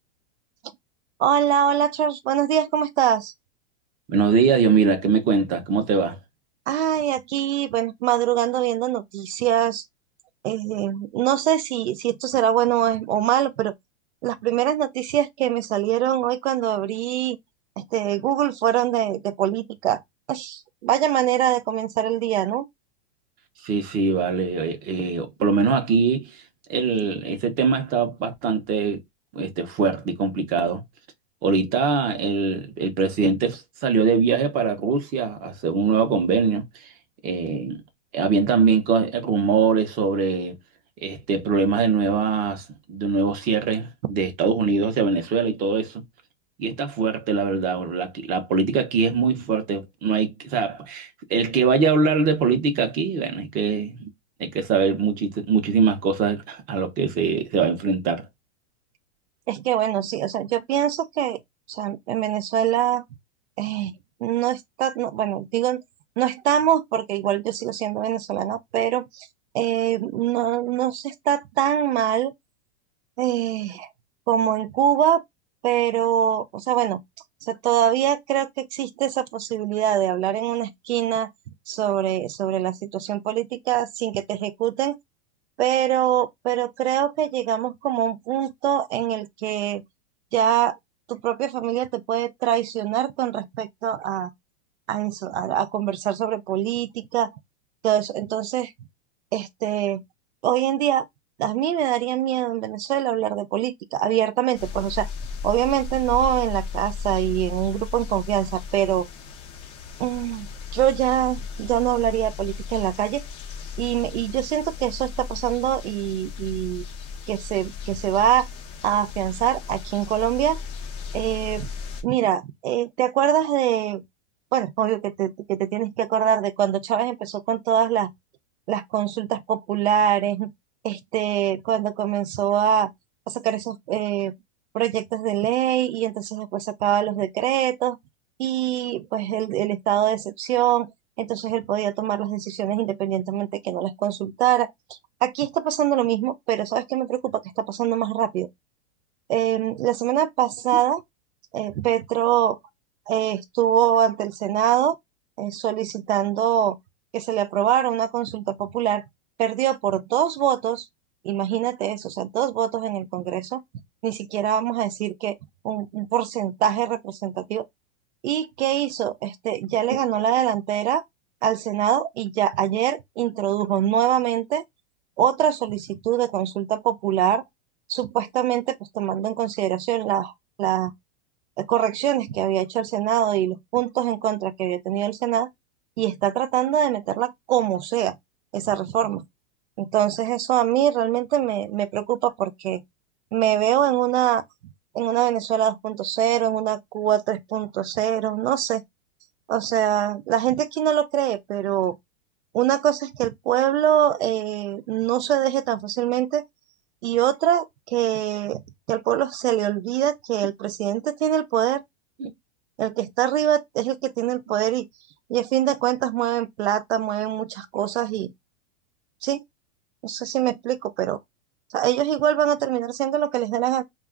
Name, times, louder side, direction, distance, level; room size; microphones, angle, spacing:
voice 1, 1.2-3.3 6.7-9.8 10.4-13.7 14.2-17.4 17.8-20.0 20.3-22.6 59.5-61.4 61.7-63.0 63.6-63.9 64.2-65.8 66.2-69.3 69.5-72.3 73.2-73.9 74.3-75.2 75.6-77.0 77.4-81.3 81.7-85.0 85.6-89.8 90.3-90.8 91.1-94.3 94.9-97.3 97.8-98.7 99.3-100.0 100.4-101.1 101.4-105.1 105.4-109.1 110.0-113.2 113.8-116.9 117.3-118.5 118.8-120.6 121.1-121.7 122.0-124.0 124.5-128.1 128.7-130.5 130.8-132.9 133.3-134.3 134.7-138.0 138.4-140.9 141.2-144.7 145.2-148.5 149.3-151.0 151.5-152.6 153.1-154.9 155.4-156.8 157.1-159.0 159.4-160.9 161.2-163.6 164.0-165.4 165.6-167.7 168.2-171.0 171.4-174.6 175.2-177.4 177.9-180.3 180.6-180.9 181.6-185.5 186.0-188.1 188.5-189.2 189.8-192.8 193.3-194.4 194.9-198.8 199.5-202.0 202.5-206.4 207.0-208.6 208.9-211.8 212.8-214.9 215.3-218.3 219.2-219.4 220.0-221.2 221.7-223.8, right 11 dB, 85° right, 0.5 m, -23 dB
voice 2, 4.1-6.2 23.6-26.4 26.7-29.0 29.3-30.8 31.4-36.9 37.2-37.8 38.1-40.6 41.0-46.0 46.6-54.1 54.4-58.3 169.9-170.0 212.2-212.3, right 5 dB, 25° right, 0.7 m, -22 dB
sound 1, 104.5-122.0, left 5 dB, 20° left, 0.4 m, -35 dB
2.3 x 2.3 x 3.5 m
supercardioid pair, 145°, 33 cm